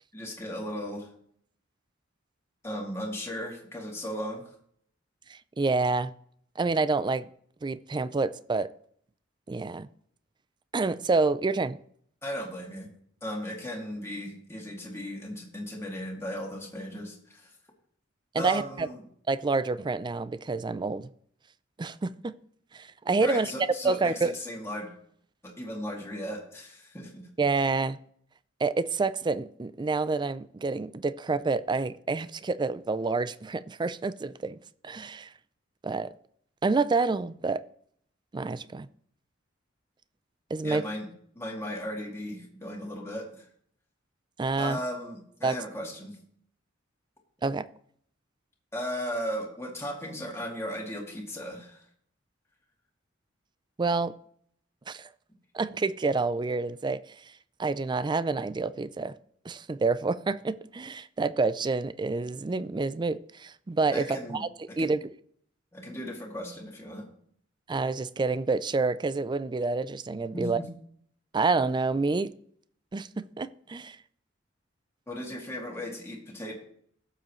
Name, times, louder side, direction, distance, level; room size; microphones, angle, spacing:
voice 1, 0.1-1.1 2.6-4.4 12.2-12.9 13.2-17.5 18.4-19.0 23.2-24.9 25.4-27.3 40.6-41.1 41.3-43.5 44.6-46.2 48.7-51.8 63.9-64.4 64.7-64.9 65.7-67.1 70.3-70.7 75.1-76.5, equal, 15° left, 2.4 m, -36 dB
voice 2, 5.3-6.1 6.6-7.3 7.6-8.7 9.5-9.9 10.7-11.8 18.3-18.9 19.3-21.1 21.8-22.3 22.7-23.5 23.8-24.3 27.4-28.0 28.6-34.6 34.8-35.3 35.8-36.1 36.6-37.6 38.3-38.9 40.5-40.8 44.4-44.8 45.4-45.6 47.4-47.7 53.8-54.1 54.9-55.1 55.5-57.0 57.6-59.1 59.5-64.5 64.8-65.0 67.7-70.6 71.3-72.3 72.9-74.0, right 3 dB, 25° right, 0.4 m, -28 dB
17.0 x 7.4 x 3.1 m
head